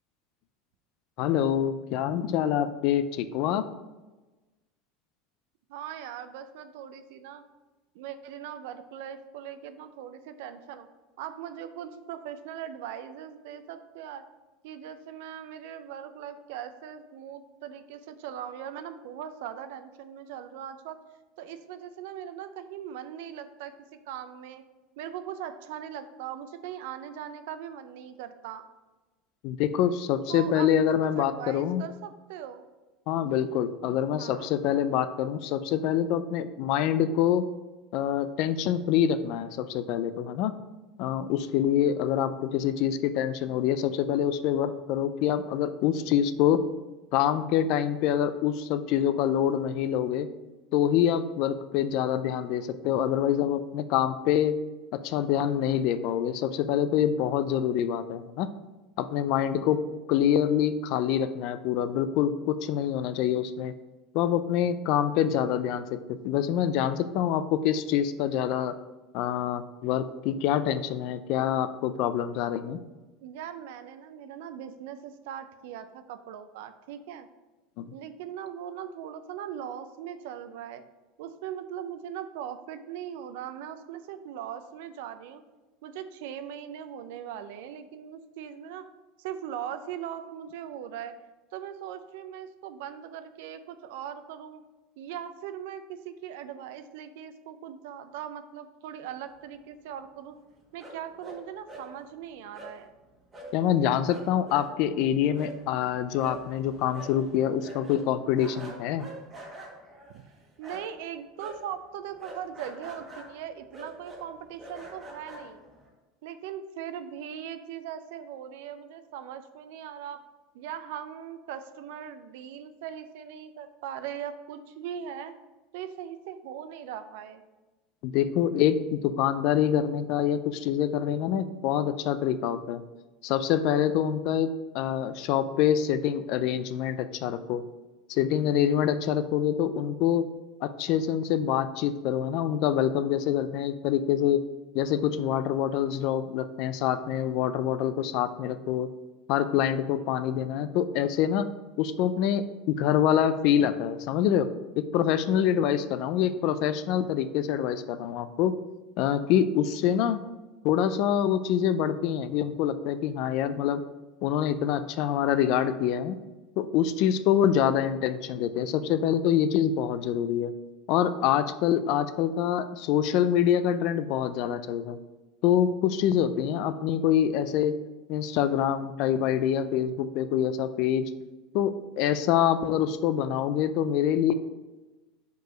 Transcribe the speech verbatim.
Hello. क्या हाल चाल है आपके? ठीक हो आप? हाँ यार, बस मैं थोड़ी सी ना मेरी ना वर्क लाइफ को लेके ना थोड़ी सी टेंशन हो। आप मुझे कुछ प्रोफेशनल एडवाइजेस दे सकते हो यार, कि जैसे मैं मेरी वर्क लाइफ कैसे स्मूथ तरीके से चलाऊं। यार मैं ना बहुत ज्यादा टेंशन में चल रहा हूँ आजकल। तो इस वजह से ना मेरा ना कहीं मन नहीं लगता किसी काम में। मेरे को कुछ अच्छा नहीं लगता, मुझे कहीं आने जाने का भी मन नहीं करता। देखो, सबसे तो आप पहले मुझे अगर मैं कुछ बात करूं। एडवाइस कर सकते हो? हाँ बिल्कुल, अगर मैं हाँ। सबसे पहले बात करूं, सबसे पहले तो अपने माइंड को टेंशन फ्री रखना है सबसे पहले तो, है ना। अ, उसके लिए अगर आपको किसी चीज़ की टेंशन हो रही है, सबसे पहले उस पर वर्क करो कि आप अगर उस चीज़ को काम के टाइम पे अगर उस सब चीज़ों का लोड नहीं लोगे तो ही आप वर्क पे ज़्यादा ध्यान दे सकते हो। अदरवाइज आप अपने काम पे अच्छा ध्यान नहीं दे पाओगे। सबसे पहले तो ये बहुत ज़रूरी बात है है ना। अपने माइंड को क्लियरली खाली रखना है पूरा, बिल्कुल कुछ नहीं होना चाहिए उसमें। तो आप अपने काम पे ज्यादा ध्यान सकते हैं। वैसे मैं जान सकता हूँ आपको किस चीज का ज्यादा वर्क की क्या टेंशन है, क्या आपको प्रॉब्लम्स आ रही हैं? यार मैंने ना मेरा ना बिजनेस स्टार्ट किया था कपड़ों का, ठीक है। लेकिन ना वो ना थोड़ा सा ना लॉस में चल रहा है। उसमें मतलब मुझे ना प्रॉफिट नहीं हो रहा, मैं उसमें सिर्फ लॉस में जा रही हूँ। मुझे छह महीने होने वाले हैं लेकिन उस चीज में ना सिर्फ लॉस ही लॉस मुझे हो रहा है। तो मैं सोच रही हूँ मैं इसको बंद करके कुछ और करूँ, या फिर मैं किसी की एडवाइस लेके इसको कुछ ज्यादा मतलब थोड़ी अलग तरीके से और करूँ। मैं क्या करूँ, मुझे ना समझ नहीं आ रहा है। क्या मैं जान सकता हूँ आपके एरिया में अ, जो आपने जो काम शुरू किया उसका कोई कंपटीशन है? नहीं, एक दो शॉप तो देखो हर जगह होती है, इतना कोई कंपटीशन तो है नहीं। लेकिन फिर भी ये चीज ऐसे हो रही है, मुझे समझ में नहीं आ रहा। या हम कस्टमर डील सही से नहीं कर पा रहे या कुछ भी है, तो ये सही से हो नहीं रहा है। देखो, एक दुकानदारी करने का या कुछ चीजें करने का ना एक बहुत अच्छा तरीका होता है। सबसे पहले तो उनका एक शॉप पे सिटिंग अरेंजमेंट अच्छा रखो। सिटिंग अरेंजमेंट अच्छा रखोगे तो उनको अच्छे से उनसे बातचीत करो, है ना। उनका वेलकम जैसे करते हैं एक तरीके से, जैसे कुछ वाटर बॉटल्स ड्रॉप रखते हैं साथ में, वाटर बॉटल को साथ में रखो। हर क्लाइंट को पानी देना है तो ऐसे ना उसको अपने घर वाला फील आता है, समझ रहे हो। एक प्रोफेशनल एडवाइस कर रहा हूँ, ये एक प्रोफेशनल तरीके से एडवाइस कर रहा हूँ आपको, अ, कि उससे ना थोड़ा सा वो चीजें बढ़ती हैं कि उनको लगता है कि हाँ यार, मतलब उन्होंने इतना अच्छा हमारा रिगार्ड किया है। तो उस चीज को वो ज्यादा इंटेंशन देते हैं। सबसे पहले तो ये चीज बहुत जरूरी है। और आजकल आजकल का सोशल मीडिया का ट्रेंड बहुत ज्यादा चल रहा है। तो कुछ चीजें होती हैं अपनी, कोई ऐसे इंस्टाग्राम टाइप आईडी या फेसबुक पे कोई ऐसा पेज, तो ऐसा आप अगर उसको बनाओगे तो मेरे लिए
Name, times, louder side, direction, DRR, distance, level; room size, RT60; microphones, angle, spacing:
voice 1, 1.2-3.7 29.4-31.8 33.1-37.5 37.9-40.5 41.0-46.6 47.1-50.3 50.7-54.6 54.9-58.5 59.0-59.8 60.1-63.7 64.1-68.8 69.1-72.8 77.8-77.9 103.5-109.1 128.0-132.8 133.2-137.6 138.1-140.3 140.6-144.4 144.7-148.9 149.3-151.5 151.8-154.5 154.8-158.5 159.0-160.2 160.6-163.8 164.2-166.2 166.6-170.5 170.9-175.0 175.4-177.8 178.1-181.1 181.5-184.3, left 9 dB, 60° left, 12 dB, 0.4 m, -26 dB
voice 2, 5.7-7.4 7.9-10.9 11.2-14.2 14.6-21.0 21.4-23.7 24.1-24.6 25.0-28.7 30.3-30.9 31.1-32.6 34.2-34.5 73.2-77.3 77.9-80.8 81.2-85.4 85.8-88.9 89.2-91.1 91.5-94.6 95.0-100.4 100.7-102.9 110.6-115.6 116.2-120.2 120.5-125.3 125.7-127.4, right 9 dB, 75° right, 10 dB, 0.5 m, -40 dB
sound 1, 100.8-101.4 101.7-101.9 102.5-102.7 103.3-103.5 103.8-103.9 104.1-111.0 111.4-115.9, right 1 dB, 20° right, 1.5 m, -45 dB
4.8 x 4.6 x 5.2 m, 1.2 s
supercardioid pair, 140°, 0 cm